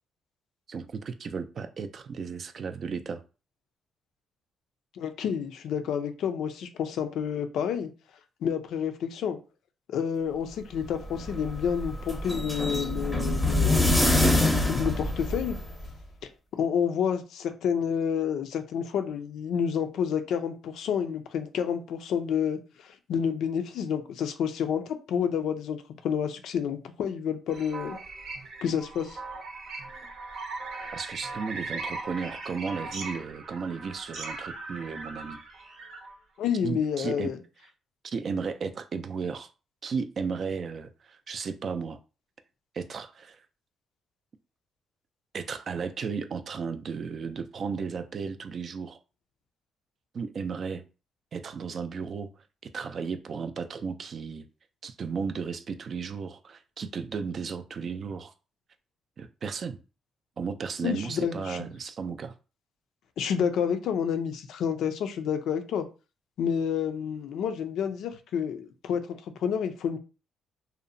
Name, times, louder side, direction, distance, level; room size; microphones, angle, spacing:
voice 1, 0.7-3.2 30.9-35.4 36.6-37.3 38.0-39.5 39.8-42.0 42.7-43.4 45.3-49.0 50.1-50.8 51.3-52.3 52.7-54.5 54.8-58.3 59.2-59.8 60.4-62.3, right 5 dB, 50° right, 0.3 m, -34 dB
voice 2, 4.9-7.9 8.4-9.4 9.9-14.1 14.5-15.6 16.2-28.0 28.6-29.2 36.4-37.4 60.8-61.7 63.2-65.9 66.4-70.0, left 7 dB, 75° left, 0.4 m, -29 dB
sound 1, 10.8-15.9, left 1 dB, 5° left, 0.6 m, -25 dB
sound 2, 27.5-36.2, right 3 dB, 75° right, 0.7 m, -39 dB
2.8 x 2.0 x 2.5 m
cardioid pair, 90°, 0 cm